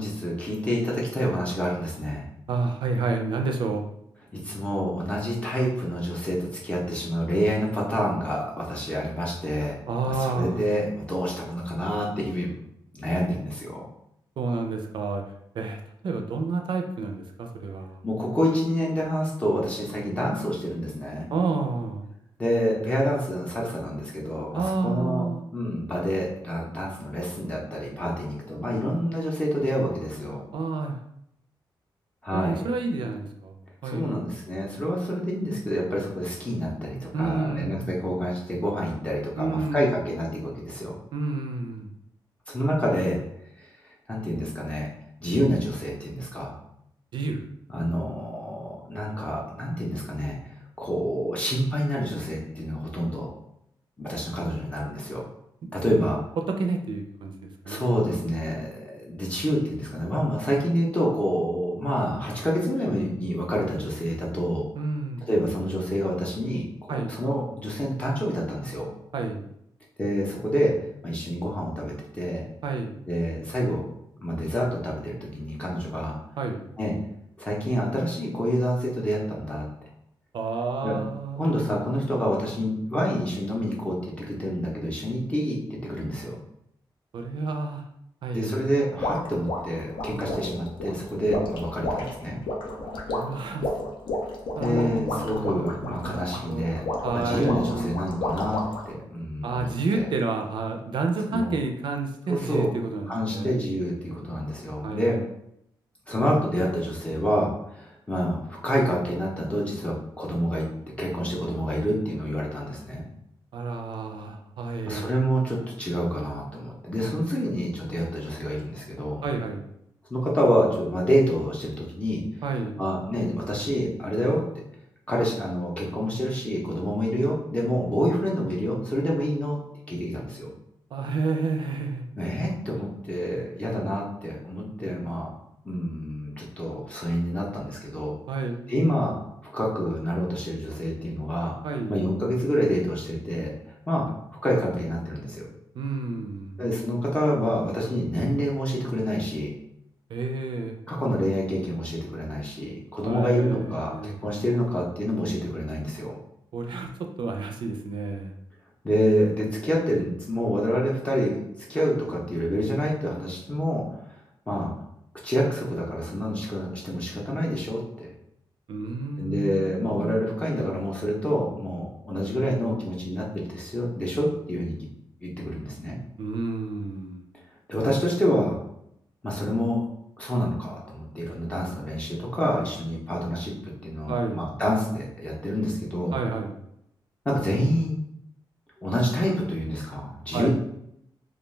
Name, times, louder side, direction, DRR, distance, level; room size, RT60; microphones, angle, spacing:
voice 1, 0.0-2.3 4.3-9.8 10.1-12.6 12.9-13.8 18.0-21.3 22.4-25.2 25.5-30.4 32.2-32.6 33.8-41.0 42.5-43.2 43.6-43.7 44.1-44.9 45.2-46.5 47.7-50.4 50.8-53.3 54.0-55.2 55.7-56.2 57.7-64.6 65.3-68.9 70.0-70.7 71.0-72.4 73.1-73.8 74.2-76.1 76.8-76.9 77.4-79.7 80.8-81.0 81.4-86.4 88.3-92.4 94.6-96.8 97.1-100.1 101.3-101.6 102.3-102.7 103.1-105.2 106.1-110.7 111.0-113.1 114.8-119.2 120.1-122.2 122.8-124.4 125.1-129.6 129.9-130.5 132.2-135.3 135.6-138.1 138.7-139.1 139.5-141.5 141.9-144.0 144.4-145.5 146.6-149.5 150.9-156.2 158.8-163.8 164.5-164.7 165.2-168.1 169.2-174.7 175.2-176.0 177.7-178.6 179.2-179.8 180.2-183.5 183.8-186.2 187.3-188.0 188.8-190.5, equal, 15° left, -4 dB, 0.5 m, -27 dB
voice 2, 2.5-3.9 9.9-10.7 14.4-15.2 15.5-18.0 21.3-22.0 24.5-25.4 30.5-31.0 32.3-33.6 33.8-34.3 37.1-38.0 39.4-39.9 41.1-41.9 47.1-47.4 55.6-55.7 56.6-57.8 64.8-65.3 66.9-67.1 69.1-69.4 72.6-72.9 76.4-76.6 80.3-81.7 87.1-87.8 88.2-88.6 93.1-93.7 94.6-96.7 97.0-98.0 99.4-103.5 104.8-105.2 113.5-115.1 119.2-119.6 122.4-122.8 130.9-132.1 138.3-138.6 141.6-142.0 145.7-146.6 150.1-150.8 153.0-154.2 156.5-156.9 157.2-158.3 168.7-170.2 176.2-177.2 184.1-184.4 186.1-186.5 190.3-190.5, right 3 dB, 70° right, 4 dB, 0.4 m, -30 dB
sound 1, 89.0-98.9, left 2 dB, 80° left, 0.5 m, -31 dB
2.3 x 2.2 x 3.1 m, 0.76 s
wide cardioid pair, 150°, 8 cm